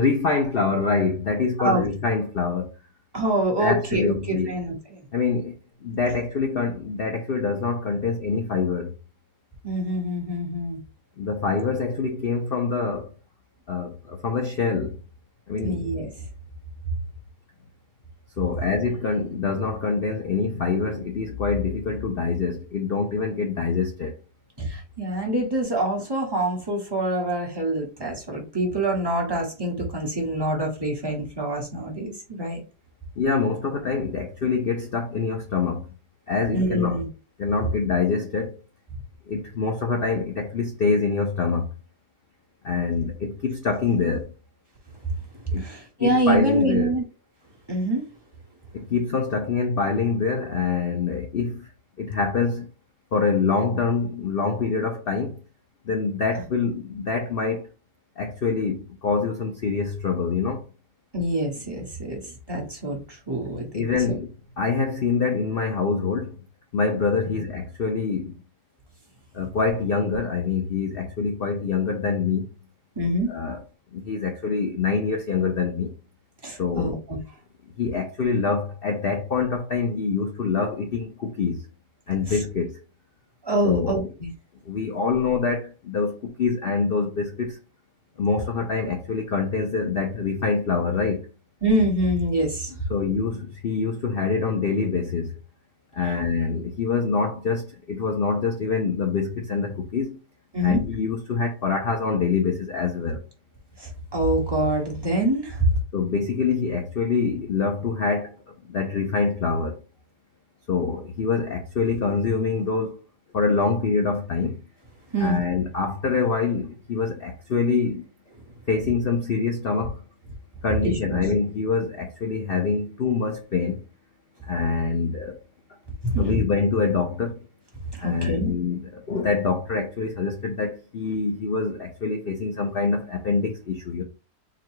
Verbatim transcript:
Refined flour, right? That is called Okay. refined flour. Oh, okay, okay, Absolutely. fine, fine. I mean, that actually con- that actually does not contains any fiber. Mm-hmm. The fibers actually came from the uh, from the shell. I mean, Yes. so as it con- does not contain any fibers, it is quite difficult to digest. It don't even get digested. Yeah, and it is also harmful for our health as well. People are not asking to consume a lot of refined flours nowadays, right? Yeah, most of the time it actually gets stuck in your stomach, as it cannot Mm. cannot get digested. It most of the time it actually stays in your stomach and it keeps stucking there. It keeps Yeah, even piling there. in. Mm-hmm. It keeps on stucking and piling there, and if it happens for a long term, long period of time, then that will that might actually cause you some serious trouble. You know, Yes, yes, yes. That's so true. I think so. even I have seen that in my household. My brother, he's actually uh, quite younger. I mean, he is actually quite younger than me. Mm-hmm. Uh, he is actually nine years younger than me. So Oh, he actually loved at that point of time. He used to love eating cookies and biscuits. oh, So okay. we all know that those cookies and those biscuits most of the time actually contains the- that refined flour, right? Mm-hmm. Yes. So used he used to had it on daily basis, and he was not just it was not just even the biscuits and the cookies, and he Mm-hmm. used to had parathas on daily basis as well. Oh God. Then. So basically, he actually loved to had that refined flour. So he was actually consuming those for a long period of time, Hmm. and after a while, he was actually facing some serious stomach condition. I Issues. mean, he was actually having too much pain, and uh, we went to a doctor, Okay. and that doctor actually suggested that he he was actually facing some kind of appendix issue.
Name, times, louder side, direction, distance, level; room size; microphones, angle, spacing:
voice 1, 0.0-2.7 3.6-4.5 5.1-5.6 5.8-8.9 11.2-13.1 13.7-15.0 15.5-15.8 18.4-24.2 33.2-35.8 36.3-37.0 37.4-38.6 39.3-41.7 42.6-44.3 45.5-45.6 46.0-46.9 48.7-51.7 52.0-52.7 53.1-55.4 55.9-57.7 58.2-60.6 63.7-66.4 66.7-68.3 69.3-72.5 73.3-73.6 73.9-75.9 76.6-77.0 77.8-81.6 82.1-82.8 83.6-84.1 84.7-87.6 88.2-91.2 92.9-95.3 95.9-100.2 100.6-103.2 105.9-108.3 108.7-109.8 110.7-113.0 113.3-114.6 115.2-118.1 118.7-120.0 120.6-123.8 124.5-125.4 126.2-127.4 128.0-134.0, left 5 dB, 65° left, 0.5 m, -25 dB
voice 2, 3.1-4.7 9.6-10.8 15.6-16.1 24.6-32.6 36.5-37.1 45.6-47.0 47.7-48.0 61.1-62.2 62.5-64.2 67.3-67.4 73.0-73.3 76.4-77.2 82.3-82.4 83.4-84.3 91.6-92.7 100.5-100.8 103.8-105.7 115.1-115.4 120.8-121.2 126.0-126.4 127.9-128.5, right 1 dB, 15° right, 1.0 m, -25 dB
4.0 x 2.3 x 4.5 m
omnidirectional pair, 1.8 m